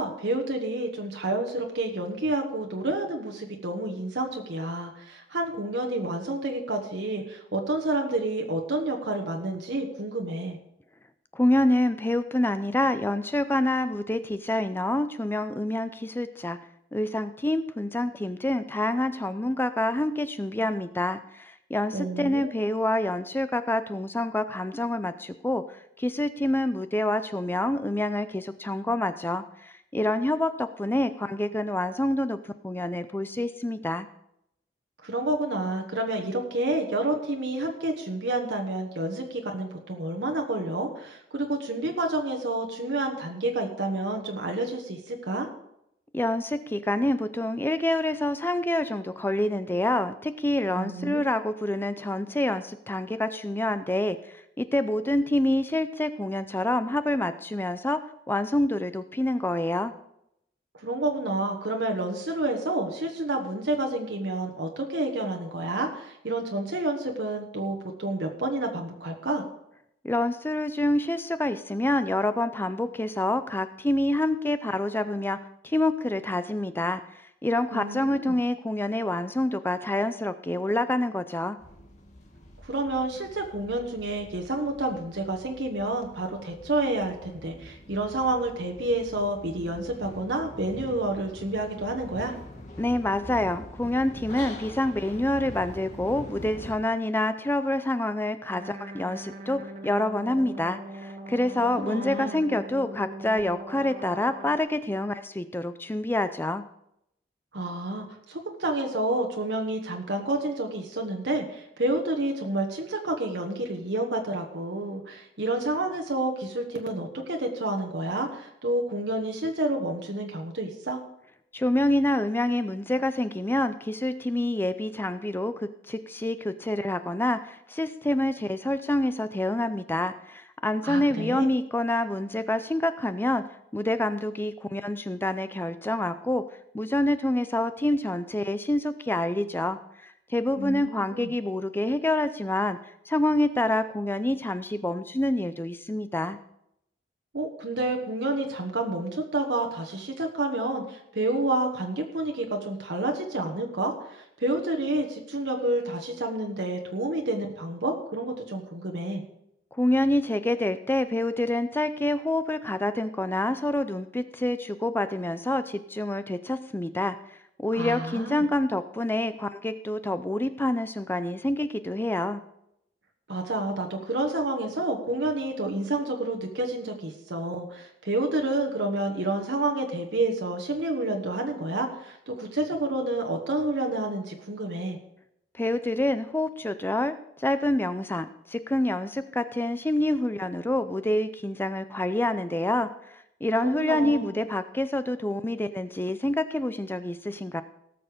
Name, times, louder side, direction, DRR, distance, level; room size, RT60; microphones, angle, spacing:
voice 1, 0.0-10.6 21.9-22.5 35.0-45.5 50.7-51.2 60.8-69.4 77.7-78.4 82.6-92.3 101.6-102.4 107.5-121.0 130.8-131.5 140.6-141.3 147.3-159.2 167.7-168.5 173.3-185.0 193.6-194.2, right 2 dB, 90° right, 2 dB, 1.4 m, -29 dB
voice 2, 11.3-16.6 16.9-32.4 32.6-34.1 46.1-58.0 58.3-59.9 70.0-75.4 75.6-81.6 92.8-106.6 121.5-133.4 133.7-136.4 136.7-142.8 143.1-146.4 159.8-167.2 167.6-172.4 185.6-192.9 193.1-197.6, left 1 dB, 15° left, 11 dB, 0.5 m, -27 dB
sound 1, 81.6-96.7, left 1 dB, 45° left, 2.0 m, -44 dB
sound 2, 98.5-104.6, right 1 dB, 40° right, 1.4 m, -41 dB
18.0 x 6.7 x 5.1 m, 0.78 s
head